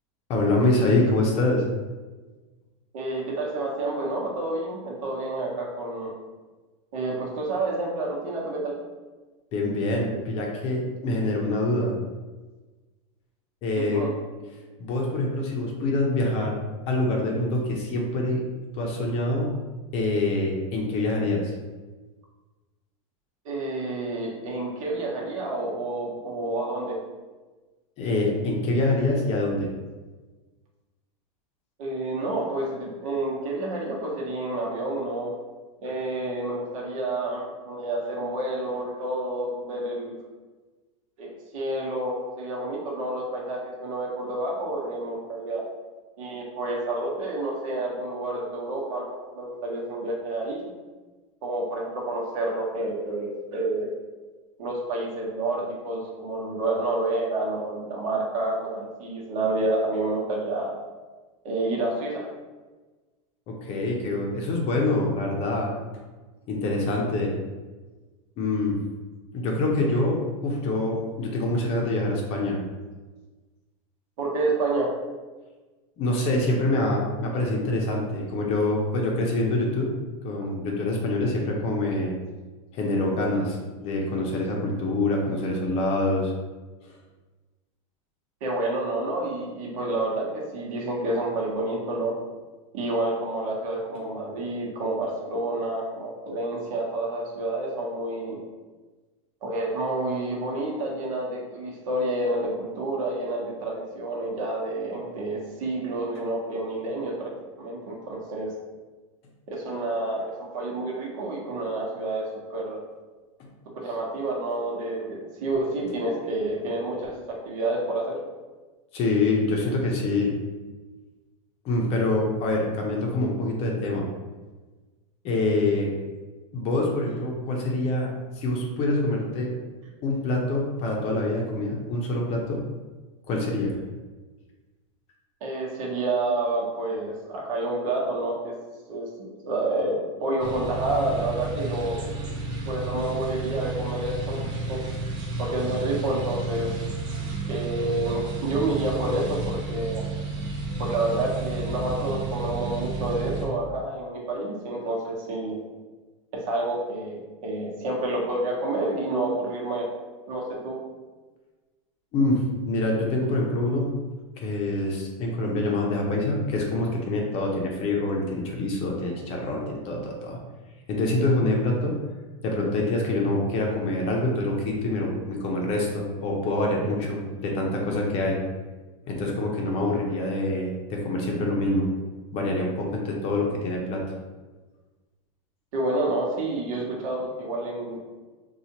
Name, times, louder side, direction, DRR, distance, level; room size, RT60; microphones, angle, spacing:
voice 1, 0.3-1.6 9.5-11.9 13.6-14.0 14.8-16.6 16.9-18.4 18.8-19.5 19.9-21.5 28.0-29.7 63.5-65.7 66.5-67.3 68.4-68.8 69.3-72.6 76.0-79.9 80.2-82.1 82.7-86.3 118.9-120.3 121.6-124.1 125.2-125.9 126.5-128.1 128.4-129.5 130.0-132.6 133.3-133.8 144.3-144.5 162.1-163.9 164.4-170.4 170.9-172.0 172.4-178.4 179.1-181.9 182.3-184.0, left 2 dB, 35° left, -1 dB, 0.6 m, -25 dB
voice 2, 2.9-6.1 6.9-8.7 13.7-14.1 23.4-27.0 31.8-35.3 35.8-40.2 41.2-45.6 46.2-50.7 51.4-53.9 54.6-60.7 61.4-62.2 74.2-74.9 88.4-92.2 92.7-98.4 99.4-107.3 107.6-108.5 109.5-112.8 113.7-118.2 135.4-138.5 138.9-142.0 142.7-144.4 144.7-144.8 145.4-146.7 147.5-150.0 150.8-155.6 156.3-159.9 160.3-160.8 185.7-188.0, right 2 dB, 70° right, -2 dB, 1.1 m, -29 dB
sound 1, 140.4-153.5, right 3 dB, 25° right, 0.6 m, -32 dB
4.2 x 2.4 x 2.9 m, 1.3 s
supercardioid pair, 155°, 18 cm